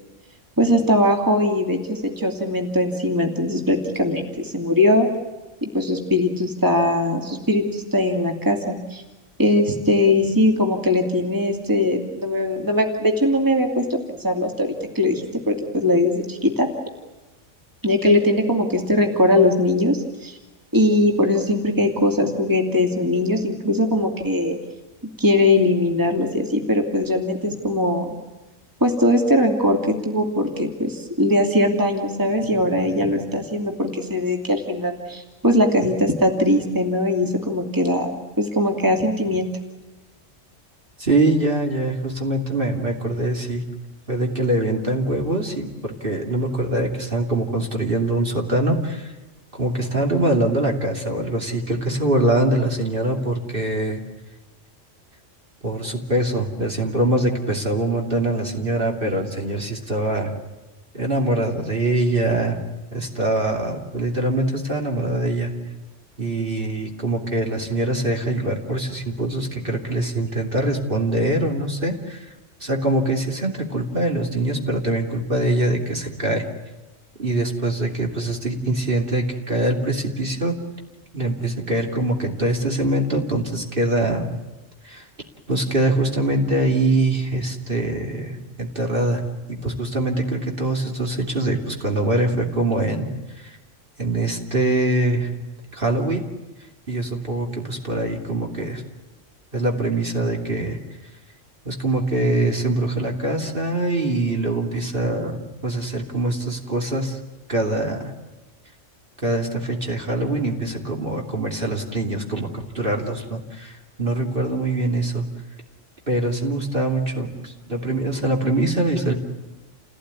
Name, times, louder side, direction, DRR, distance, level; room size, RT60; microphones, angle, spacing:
voice 1, 0.6-5.1 5.6-9.0 9.4-16.7 17.8-20.4 20.7-24.6 25.2-28.1 28.8-29.8 30.0-39.5, left 1 dB, 15° right, 2 dB, 2.7 m, -20 dB
voice 2, 41.0-43.6 44.1-49.1 49.5-54.0 55.6-60.3 60.9-62.6 62.9-65.5 66.2-72.3 72.6-76.4 77.2-80.5 81.1-84.3 84.8-85.1 85.5-89.2 89.5-93.1 93.4-93.5 94.0-95.3 95.7-96.2 96.9-98.8 99.5-100.8 101.6-107.2 107.5-108.1 109.2-115.2 116.1-119.1, right 1 dB, 45° right, 2 dB, 3.1 m, -23 dB
29.5 x 17.0 x 9.7 m, 1.1 s
omnidirectional pair, 1.3 m